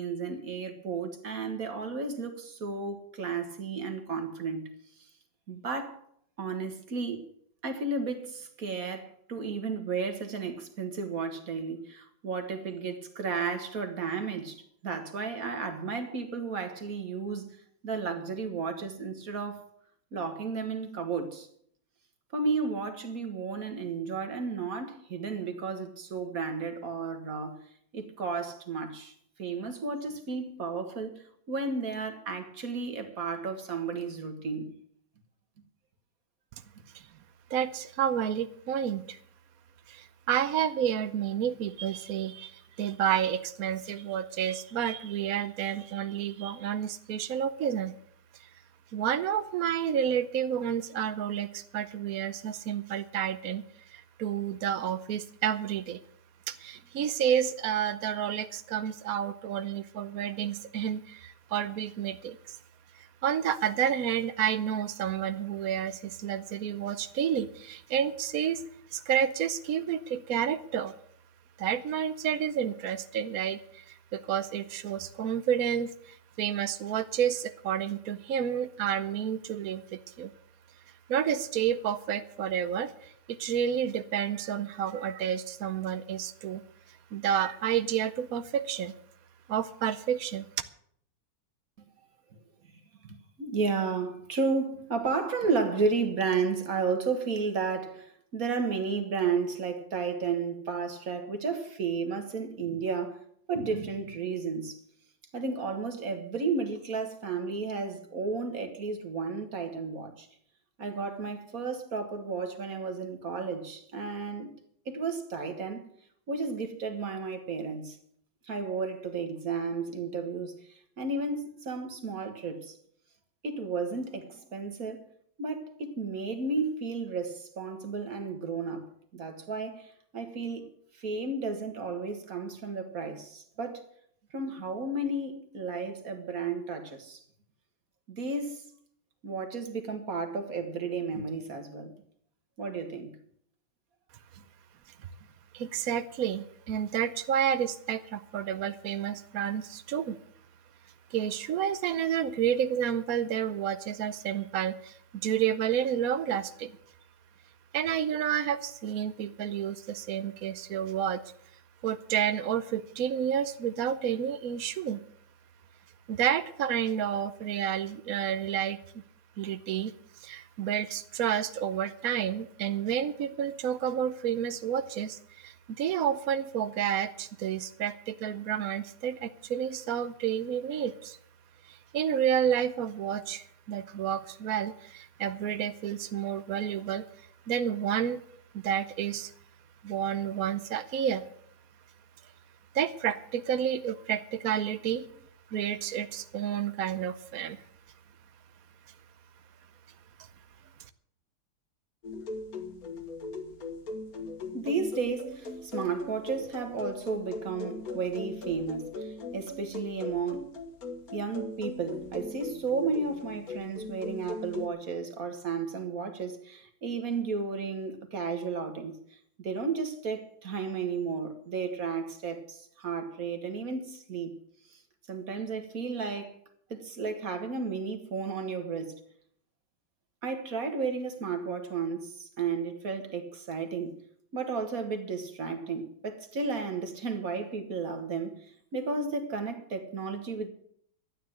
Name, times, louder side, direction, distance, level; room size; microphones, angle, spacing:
voice 1, 0.0-4.7 5.5-6.0 6.4-7.3 7.6-17.6 17.8-19.6 20.1-21.5 22.3-27.6 27.9-34.7 93.0-103.2 103.5-104.8 105.3-110.3 110.8-114.5 114.9-115.9 116.3-118.0 118.5-122.8 123.4-125.1 125.4-128.9 129.1-130.7 131.0-133.9 134.3-137.2 138.1-138.6 139.2-141.9 142.6-143.2 204.5-210.5 211.1-219.0 219.4-224.3 224.7-224.8 225.1-226.4 226.7-228.9 230.2-233.9 234.3-238.5 238.7-240.5, right 4 dB, 45° right, 1.8 m, -33 dB
voice 2, 37.5-39.2 39.9-47.9 48.4-48.5 48.9-53.6 53.9-56.0 56.5-62.6 62.9-68.6 68.9-70.9 71.6-80.3 81.1-86.6 87.1-89.0 89.5-90.5 145.5-150.2 151.1-156.8 157.7-161.2 161.8-165.0 166.1-168.8 169.4-169.9 170.2-181.2 181.7-187.1 187.5-188.2 188.5-189.3 189.8-191.2 192.7-195.1 195.5-197.6, right 9 dB, 75° right, 0.8 m, -30 dB
sound 1, 202.0-214.7, left 3 dB, 45° left, 1.6 m, -40 dB
12.5 x 9.4 x 7.6 m
omnidirectional pair, 2.4 m